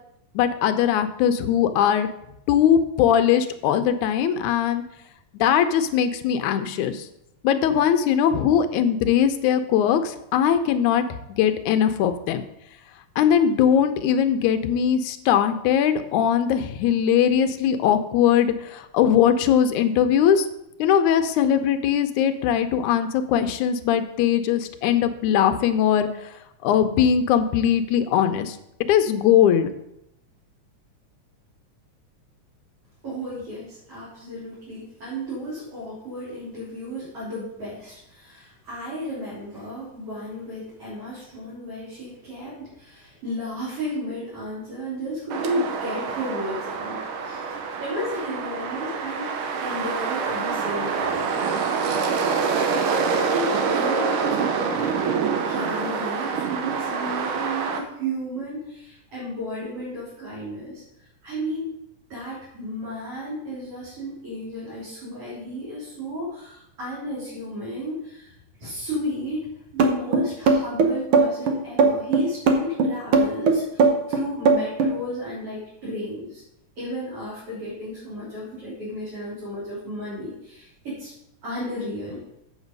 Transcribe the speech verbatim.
but other actors who are too polished all the time, and that just makes me anxious. But the ones, you know, who embrace their quirks, I cannot get enough of them. And then don't even get me started on the hilariously awkward award shows interviews, you know, where celebrities they try to answer questions but they just end up laughing or uh, being completely honest. It is gold. Oh, yes, absolutely. And those awkward interviews are the best. I remember one with Emma Stone where she kept laughing mid answer and just couldn't get her words out. It was hilarious and endearing at the same time. A human embodiment of kindness. I mean, that man is just an angel, I swear. He is so unassuming, sweet, the most humble person ever. He still travels through metros and like trains, even after getting so much of recognition and so much of money. It's unreal.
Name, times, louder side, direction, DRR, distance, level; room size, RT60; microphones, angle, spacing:
voice 1, 0.4-2.1 2.5-4.8 5.4-7.1 7.4-12.4 13.2-20.5 20.8-26.3 26.6-28.6 28.9-29.7, left 9 dB, 75° left, 8 dB, 2.0 m, -20 dB
voice 2, 33.0-51.5 53.3-61.7 62.1-76.4 76.8-81.1 81.4-82.2, equal, 45° right, -10 dB, 4.5 m, -33 dB
sound 1, 45.3-57.8, right 5 dB, 80° right, 2.5 m, -26 dB
sound 2, 69.8-74.9, right 3 dB, 65° right, 1.5 m, -18 dB
8.1 x 7.2 x 5.3 m, 0.81 s
omnidirectional pair, 3.7 m